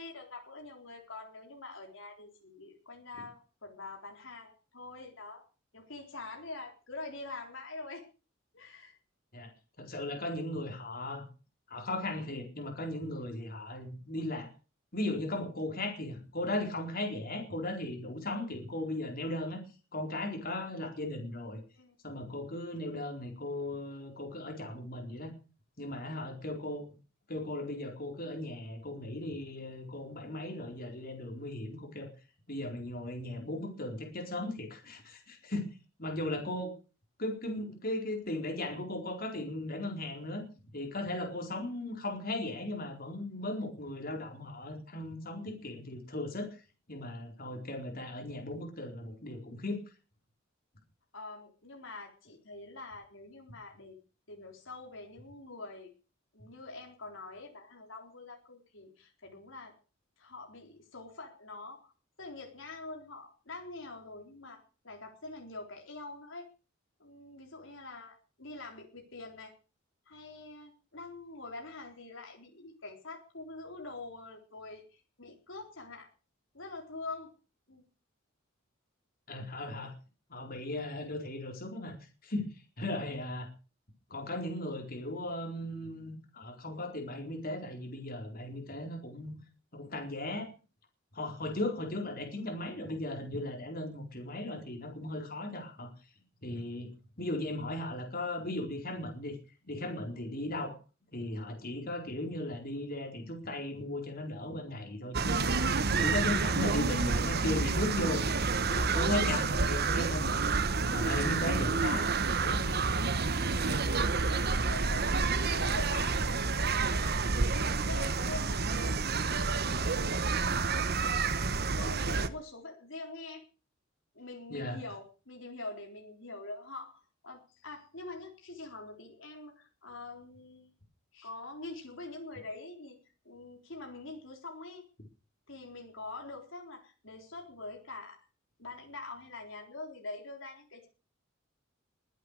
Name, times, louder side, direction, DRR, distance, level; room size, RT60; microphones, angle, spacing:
voice 1, 0.0-5.4 5.7-8.0 8.5-9.0 10.1-10.2 21.8-21.9 51.1-54.0 54.3-55.9 56.3-59.8 60.2-61.9 62.2-66.5 67.0-69.5 70.1-76.1 76.5-77.3 77.7-77.8 113.5-123.4 124.1-130.7 131.1-133.0 133.2-134.9 135.5-138.2 138.6-140.9, left 2 dB, 65° left, 1 dB, 4.0 m, -45 dB
voice 2, 9.8-11.2 11.7-14.5 14.9-19.6 19.9-21.6 22.0-25.3 25.8-26.8 27.3-32.1 32.5-35.7 36.0-36.7 37.2-40.4 40.7-46.6 46.9-49.8 79.3-79.9 80.3-82.0 82.2-83.5 84.1-89.4 89.7-90.5 91.1-95.9 96.4-99.3 99.7-100.8 101.1-105.5 105.9-108.2 108.6-110.6 110.9-112.1 112.4-112.9 124.5-124.8, left 1 dB, 45° left, 3 dB, 4.3 m, -37 dB
sound 1, 105.1-122.3, right 4 dB, 50° right, 1.1 m, -29 dB
21.5 x 9.2 x 6.6 m, 0.36 s
head